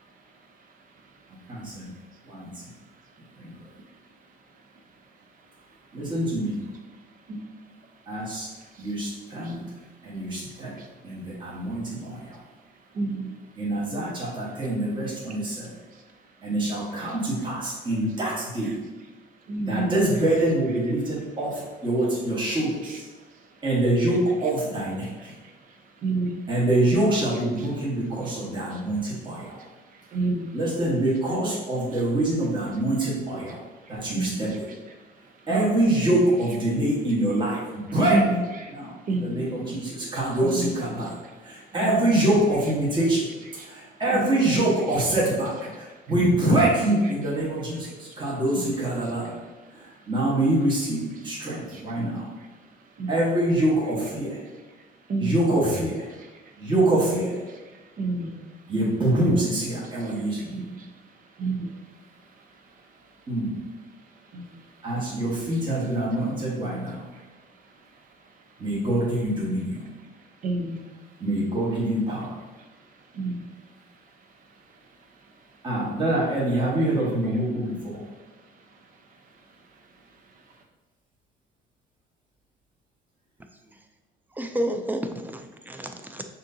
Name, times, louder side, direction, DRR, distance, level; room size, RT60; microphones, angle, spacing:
voice 1, 1.5-1.9 2.2-2.5 3.4-3.5 5.9-6.6 8.1-8.5 8.8-9.6 10.0-10.7 11.0-12.4 13.6-15.7 16.4-18.7 19.7-23.0 23.6-25.3 26.5-29.6 30.5-33.6 33.9-34.7 35.5-38.2 38.7-41.1 41.4-43.3 43.6-49.4 49.7-52.3 53.1-54.4 55.2-56.1 56.6-57.3 58.7-60.7 63.3-63.6 64.8-67.1 68.6-69.8 71.2-72.4 75.6-78.0, right 1 dB, 30° right, -6 dB, 1.5 m, -25 dB
voice 2, 8.6-8.9 9.4-9.6 10.5-10.9 12.9-13.3 14.5-14.6 15.9-16.0 17.0-17.5 18.1-18.2 18.6-18.8 19.5-20.2 20.8-20.9 22.5-23.0 24.1-24.5 25.0-26.4 26.9-27.7 28.2-28.3 28.7-28.8 29.9-30.7 31.1-31.2 31.9-32.0 33.1-33.2 33.8-34.8 35.5-36.5 37.9-38.7 39.1-39.6 39.9-41.3 41.7-42.3 42.6-42.7 43.5-43.7 44.1-44.6 44.9-45.0 45.4-45.8 46.1-46.5 47.0-47.1 47.8-47.9 48.2-49.4 51.1-51.3 51.7-52.1 52.4-52.5 53.0-53.4 54.0-54.1 55.1-55.8 56.1-56.4 56.7-57.2 57.4-58.4 59.8-60.9 61.4-61.8 64.3-64.7 65.5-65.6 66.9-67.3 70.4-70.9 72.6-72.7 73.1-73.5 76.2-76.3, right 3 dB, 55° right, 3 dB, 0.8 m, -33 dB
voice 3, 84.3-86.2, right 1 dB, 10° right, 6 dB, 0.4 m, -31 dB
6.2 x 2.8 x 2.7 m, 1.2 s
cardioid pair, 110°, 17 cm